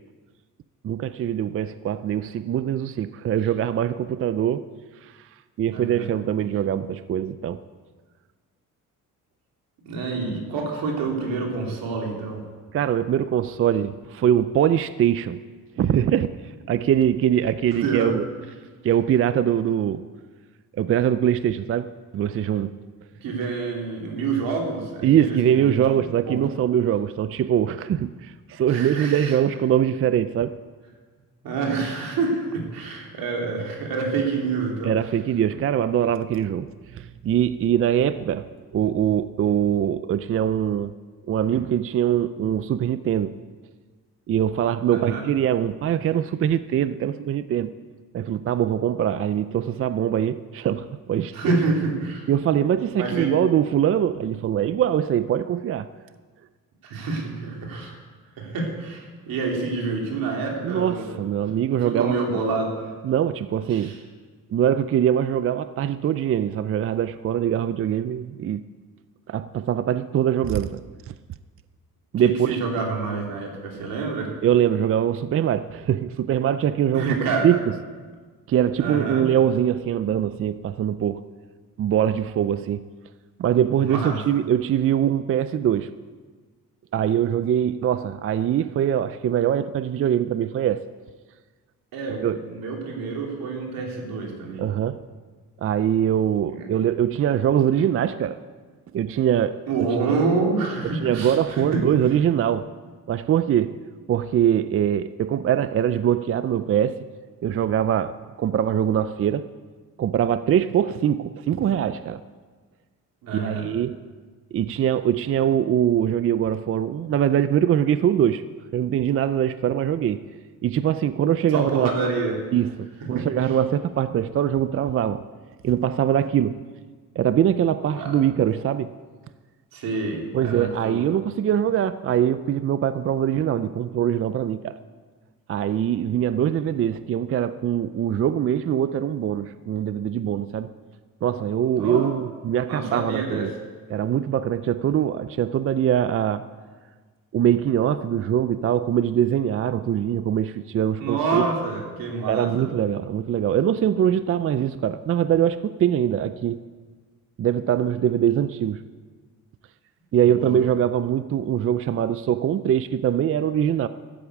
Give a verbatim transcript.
Nunca tive o P S quatro, nem o cinco, muito menos o cinco. Eu jogava mais no computador e fui deixando também de jogar muitas coisas e tal. Né? E qual que foi teu primeiro console, então? Cara, o meu primeiro console foi um Polystation. aquele, aquele, aquele que é o, que é o pirata do, do... É o pirata do PlayStation, sabe? Do PlayStation um. Que vem mil jogos? É Isso, que vem mil jogos, só que não são mil jogos. São tipo... são os mesmos dez jogos com nomes diferentes, sabe? Ah, era fake news, então. Era fake news. Cara, eu adorava aquele jogo. E, e na época, o, o, o, eu tinha um, um amigo que ele tinha um, um Super Nintendo. E eu falava pro meu pai que queria um. Pai, eu quero um Super Nintendo, eu quero um Super Nintendo. Aí ele falou, tá bom, vou comprar. Aí ele trouxe essa bomba aí, chamada PlayStation. E eu falei, mas isso aqui mas é igual do fulano? Aí ele falou, é igual isso aí, pode confiar. E aí, se divertiu na época? Nossa, meu amigo jogava... Ficou meio bolado? Não, tipo assim, não era o que eu queria, mas jogava a tarde todinha, ali, sabe? Jogava da escola, ligava o videogame e passava a tarde toda jogando, sabe? Depois... O que você jogava mais na época, você lembra? Eu lembro, jogava o Super Mario. Super Mario tinha aquele jogo de Picos, que era tipo um leãozinho assim, andando assim, passando por bolas de fogo assim. Mas depois desse eu tive, eu tive um P S dois. Aí eu joguei, nossa, aí foi, eu acho que a melhor época de videogame também foi essa. É, eu... o meu primeiro foi um P S dois também. Aham. Uhum. Aí eu, eu, eu tinha jogos originais, cara. Eu tinha, eu tinha, eu tinha God of War dois original. Mas por quê? Porque é, eu era, era desbloqueado no meu P S, eu jogava, comprava jogo na feira, comprava três por cinco, cinco reais, cara. Ah. E aí... E tinha, eu tinha o, o... Joguei o God of War um. Na verdade, o primeiro que eu joguei foi o dois. Eu não entendi nada da história, mas joguei. E tipo assim, quando eu chegava numa... Isso. Quando eu chegava numa certa parte da história, o jogo travava. E não passava daquilo. Era bem naquela parte do Icarus, sabe? Sim. Pois é. Aí eu não conseguia jogar. Aí eu pedi pro meu pai comprar um original. Ele comprou o original pra mim, cara. Aí vinha dois D V Ds. Que um que era com o jogo mesmo e o outro era um bônus. Um D V D de bônus, sabe? Nossa, eu, eu me acabava na coisa. Era muito bacana, tinha todo, tinha toda ali a, a, o making off do jogo e tal, como eles desenharam tudinho, como eles tiveram os conceitos. Nossa, que massa. Era muito legal, era muito legal. Eu não sei por onde tá mais isso, cara. Na verdade, eu acho que eu tenho ainda aqui. Deve estar nos meus D V Ds antigos. E aí eu também jogava muito um jogo chamado Socom três, que também era original.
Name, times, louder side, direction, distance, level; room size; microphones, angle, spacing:
voice 1, 0.8-4.6 5.0-5.1 5.6-7.6 12.7-15.4 15.8-16.4 16.7-18.2 18.8-20.0 20.8-22.8 25.0-30.6 34.8-36.7 36.9-38.5 38.7-40.9 41.3-43.3 44.3-47.7 48.1-51.6 52.3-55.9 60.6-62.1 63.0-63.9 64.5-68.6 69.3-70.8 72.1-72.6 74.4-77.6 78.5-81.2 81.8-82.9 83.4-85.9 86.9-90.8 92.2-92.4 94.6-95.0 95.6-98.4 98.9-100.2 100.9-102.7 103.1-103.8 104.1-107.0 107.4-109.5 110.0-112.2 113.3-114.0 114.5-118.4 118.7-120.2 120.6-121.9 122.5-122.7 123.1-125.2 125.6-126.6 127.2-128.9 130.3-134.8 135.5-140.7 141.2-143.5 143.9-146.4 147.3-151.4 152.3-156.6 157.4-158.8 160.1-163.9, right 10 dB, 40° right, 0.4 m, -22 dB
voice 2, 5.7-6.1 9.8-12.4 17.7-18.2 23.2-25.8 26.3-26.4 28.7-29.4 31.4-34.9 44.9-45.2 51.3-52.3 52.9-53.4 56.8-58.0 58.4-61.2 61.8-62.7 63.7-64.0 72.2-74.3 76.9-77.6 78.8-79.2 83.8-84.2 91.9-94.6 96.5-96.7 99.7-101.9 113.2-113.6 121.5-122.4 123.1-123.6 128.0-128.1 129.7-131.0 141.7-142.1 142.7-143.5 151.0-152.7 160.4-160.6, right 4 dB, 85° right, 3.2 m, -27 dB
13.0 x 8.6 x 8.1 m
cardioid pair, 125°, 34 cm